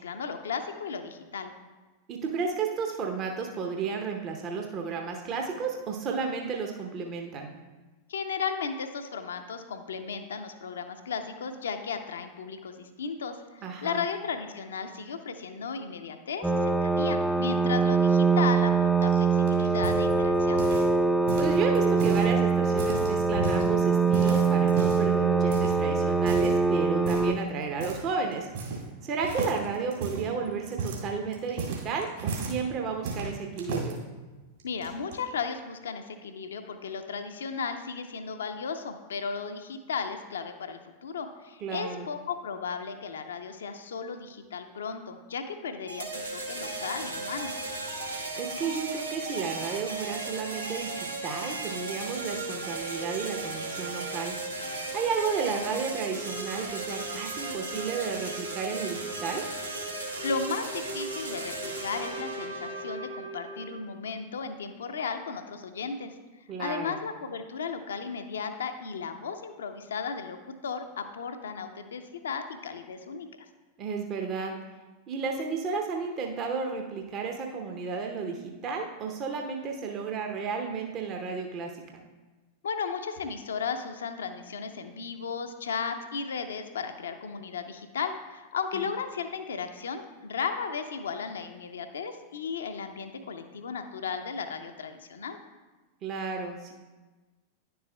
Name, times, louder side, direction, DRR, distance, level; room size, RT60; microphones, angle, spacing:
voice 1, 0.0-1.5 8.1-20.7 34.6-47.5 60.2-66.1 66.6-73.5 82.6-95.4, left 5 dB, 65° left, 7 dB, 0.5 m, -35 dB
voice 2, 2.1-7.5 13.6-14.0 21.4-34.0 41.6-42.1 48.4-50.9 51.2-59.4 66.5-67.0 73.8-74.6 75.1-82.0 88.7-88.9 96.0-96.7, right 5 dB, 35° right, 2 dB, 0.7 m, -32 dB
sound 1, 16.4-27.3, right 4 dB, 5° right, 0.4 m, -23 dB
sound 2, 19.0-21.0 21.3-22.3 22.6-23.7 24.1-25.1 25.5-25.8 26.2-26.6 27.0-27.4 27.8-28.0 28.3-29.0 29.2-32.6 33.0-33.9 34.6-35.1, right 4 dB, 60° right, 2.0 m, -34 dB
sound 3, 45.9-63.8, right 2 dB, 80° right, 1.1 m, -36 dB
10.0 x 6.7 x 2.2 m, 1.2 s
figure-of-eight pair, 90°, 0 cm